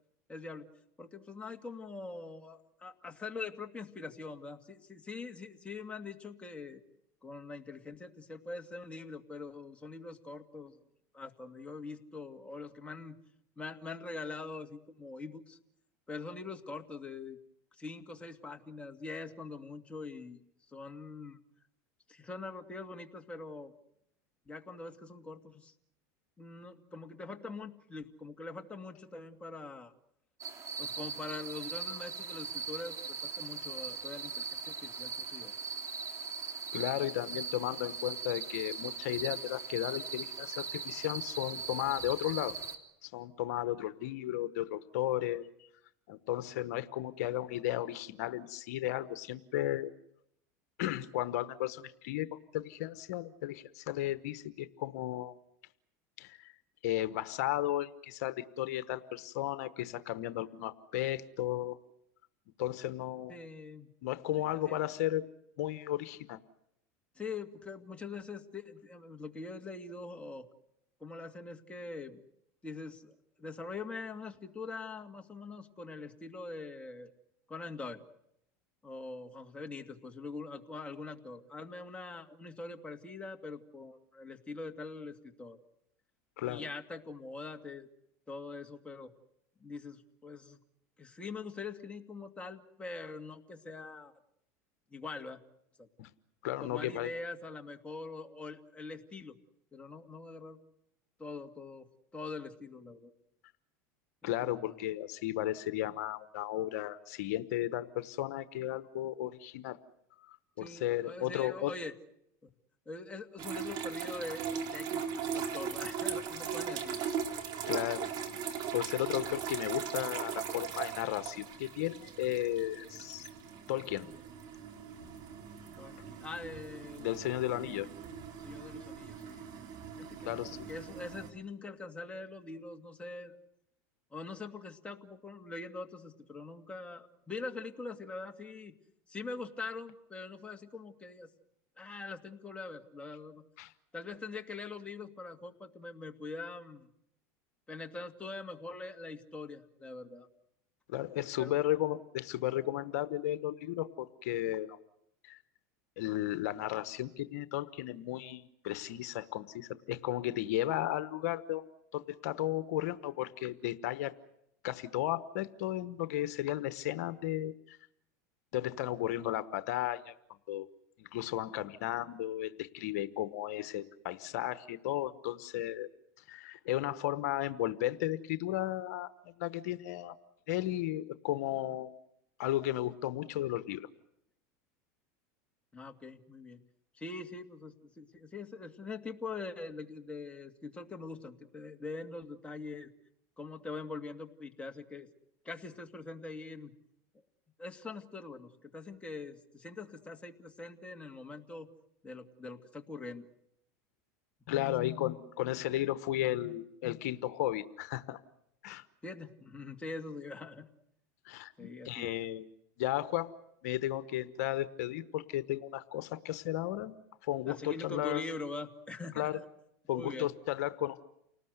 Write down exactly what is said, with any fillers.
es viable, porque pues no hay como hacerlo de propia inspiración, ¿verdad? Sí, sí, sí, sí, sí me han dicho que con la inteligencia artificial puedes hacer un libro, pero son libros cortos, hasta donde yo he visto, o los que me han, me han, me han regalado así como ebooks, pero son libros cortos de cinco, seis páginas, diez cuando mucho, y son, sí son narrativas bonitas, pero ya cuando ves que son cortos, pues, no, como que te falta mucho, como que le falta mucho también para, pues como para los grandes maestros de la escritura, le falta mucho toda la inteligencia artificial, que yo. Claro, y también tomando en cuenta de que muchas ideas de las que da la inteligencia artificial son tomadas de otros lados, son tomadas de otros libros, de otros autores, entonces no es como que haga una idea original en sí de algo, siempre cuando una persona escribe con inteligencia, la inteligencia le dice que es como eh, basado en quizás la historia de tal persona, quizás cambiando algunos aspectos, entonces no, sí, no es como algo sí. para ser muy original. Sí, porque muchas veces lo que yo he leído, cómo lo hacen es que dices, desarrollame una escritura más o menos con el estilo de Conan Doyle o Juan José Benítez, pues algún actor. Hazme una, una historia parecida, pero con el estilo de tal escritor. Claro. Y ya te acomoda todo eso, pero dices, pues que sí me gustaría escribir como tal, pero no que sea igual, ¿verdad? O sea, claro, no que ideas a lo mejor, o, o el, el estilo, pero no, no agarrar todo, todo, todo el estilo, la verdad. Claro, porque así parecería más una obra siguiente de tal persona que algo original, por sí, ser sí, otro... Sí, oye, es, es un libro perdido de Claro, por ser otro autor que me gusta la forma de narración que tiene, es Tolkien. Ah, de... Del Señor de los Anillos. Señor de los Anillos. Claro, sí. Eso, ese sí nunca alcancé a leer los libros, no sé, o no sé porque estaba como leyendo otros, este, pero nunca vi las películas y la verdad sí, sí me gustaron, pero no fue así como que digas, ah, las tengo que volver a ver. La verdad, no. Tal vez tendría que leer los libros para, para que me, me pudieran penetrar todavía mejor la, la historia, la verdad. Claro, es súper recom es súper recomendable leer los libros porque el, la narración que tiene Tolkien es muy precisa, es concisa, es como que te lleva al lugar de, donde está todo ocurriendo porque detalla casi todo aspecto en lo que serían las escenas de, de donde están ocurriendo las batallas, cuando incluso van caminando, él describe cómo es el paisaje, todo, entonces es una forma envolvente de escritura en la que tiene él y es como algo que me gustó mucho de los libros. Ah, ok, muy bien. Sí, sí, pues sí, sí, sí es, es ese tipo de, de, de escritor que me gustan, que te den los detalles, cómo te va envolviendo y te hace que casi estés presente ahí en... Esos son estos buenos, que te hacen que te sientas que estás ahí presente en el momento de lo, de lo que está ocurriendo. Claro, ahí con, con ese libro fui el, el quinto Hobbit. Fíjate, sí, eso sí. sí eh, ya, Juan, me tengo que entrar a despedir porque tengo unas cosas que hacer ahora. Fue un gusto charlar. Con tu libro, ¿va? Claro, fue un gusto bien. charlar con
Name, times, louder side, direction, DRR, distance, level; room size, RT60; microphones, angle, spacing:
voice 1, 0.3-0.7 1.0-6.8 7.2-10.8 11.1-13.2 13.6-15.6 16.1-17.4 17.8-21.4 22.1-23.7 24.5-25.7 26.4-29.9 30.8-35.6 63.3-63.9 64.3-64.8 67.2-70.5 71.0-72.2 72.6-77.1 77.5-78.0 78.8-85.6 86.4-87.9 88.3-89.1 89.6-90.6 91.0-94.1 94.9-95.4 95.8-95.9 96.6-99.4 99.7-100.6 101.2-101.9 102.1-103.1 104.2-104.7 110.6-111.9 112.9-117.1 125.8-127.1 127.6-127.8 128.4-129.4 130.0-130.3 130.7-133.4 134.1-138.7 139.1-141.3 141.8-143.4 143.9-146.9 147.7-150.3 151.4-151.6 185.7-186.6 186.9-192.9 193.4-195.1 195.4-196.7 197.6-201.7 202.0-203.3 204.5-204.9 209.0-210.7 211.6-212.2 217.5-219.4 219.9-220.3, left 3 dB, 15° left, 3 dB, 2.3 m, -43 dB
sound 1, 30.4-42.8, right 5 dB, 35° right, 3.2 m, -40 dB
voice 2, 36.7-42.5 43.0-45.5 46.1-49.9 50.8-55.3 56.2-56.5 56.8-61.8 62.6-63.4 64.0-65.3 65.6-66.4 86.4-86.6 96.0-96.1 96.4-97.1 104.2-109.8 110.3-111.7 117.7-118.1 118.7-123.3 123.7-124.1 127.0-127.9 130.2-130.6 143.6-143.7 150.9-154.8 155.2-155.4 156.0-161.6 161.9-164.1 164.6-167.8 168.5-170.1 170.5-170.7 171.0-175.9 176.3-180.1 180.5-181.9 182.4-183.9 204.5-208.2 208.6-208.8 211.2-212.5 212.8-213.3 213.6-216.9 217.2-218.3 219.1-219.4 219.9-221.1, left 14 dB, 75° left, 12 dB, 1.1 m, -34 dB
sound 2, 113.4-131.3, right 7 dB, 50° right, 4.1 m, -39 dB
29.5 x 19.5 x 8.1 m, 0.77 s
supercardioid pair, 105°, 9 cm